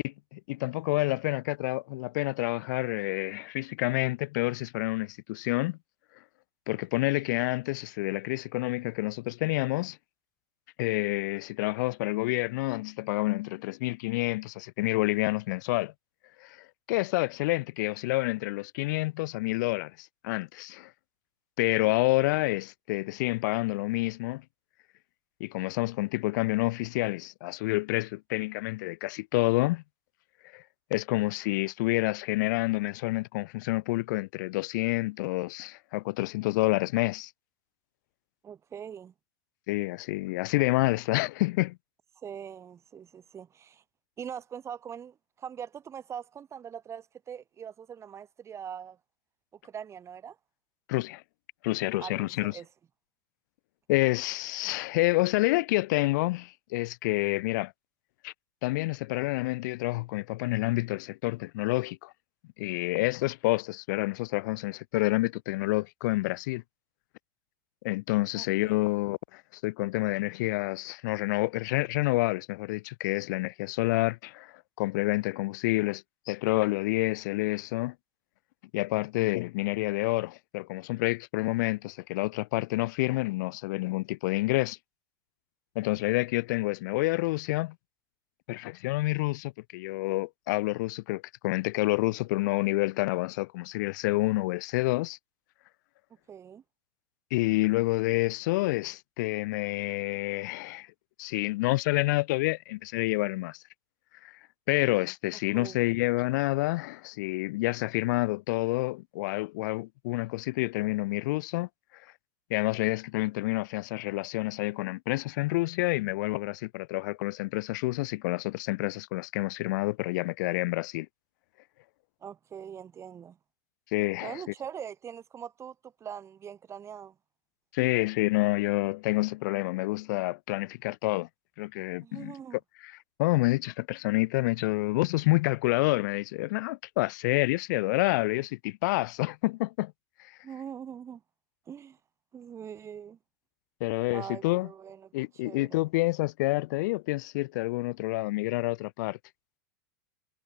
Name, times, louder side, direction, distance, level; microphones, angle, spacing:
voice 1, 0.0-5.8 6.7-10.0 10.8-15.9 16.4-20.9 21.6-24.4 25.4-29.8 30.5-30.6 30.9-37.3 39.7-41.8 50.9-51.2 51.6-52.5 53.9-57.7 58.2-58.3 58.6-62.1 62.6-66.6 67.8-77.9 78.7-84.8 85.7-87.7 88.5-95.2 97.3-100.9 101.2-103.6 104.2-104.3 104.7-111.7 112.5-121.1 123.9-124.4 127.7-131.3 131.6-132.3 132.8-139.9 143.8-144.7 145.1-149.2, left 20 dB, 65° left, 0.9 m, -28 dB
voice 2, 38.4-39.1 42.2-43.8 44.2-49.0 49.6-50.4 52.0-52.7 68.3-68.9 96.3-96.6 105.5-105.8 122.2-123.4 124.2-127.1 132.0-132.6 140.4-141.2 141.7-142.0 142.3-143.2 144.1-145.8, right 8 dB, 25° right, 1.9 m, -42 dB
hypercardioid pair, 115°, 11 cm